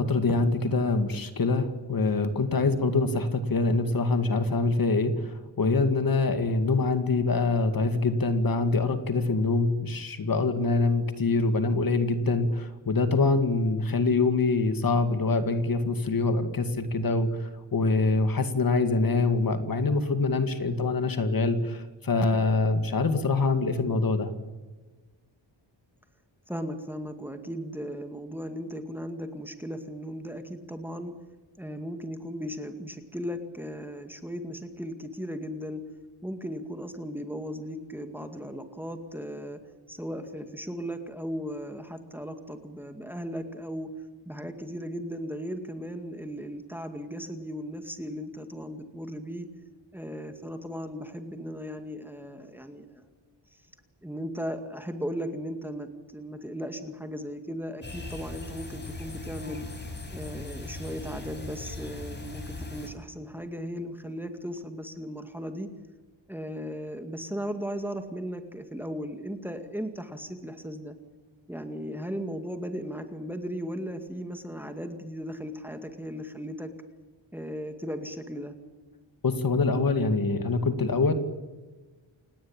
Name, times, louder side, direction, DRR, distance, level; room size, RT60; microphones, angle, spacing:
voice 1, 0.0-24.3 79.2-81.1, left 3 dB, 45° left, 8 dB, 2.3 m, -25 dB
voice 2, 26.5-31.1 31.6-35.8 36.2-39.6 39.9-43.9 44.3-49.5 49.9-53.0 53.5-53.6 54.0-59.7 60.1-65.7 66.3-70.9 71.5-76.7 77.3-78.6, equal, 5° right, 6 dB, 2.2 m, -36 dB
sound 1, 57.8-62.9, left 3 dB, 20° left, 5.5 m, -39 dB
28.5 x 19.0 x 9.0 m, 1.3 s
wide cardioid pair, 170°, 46 cm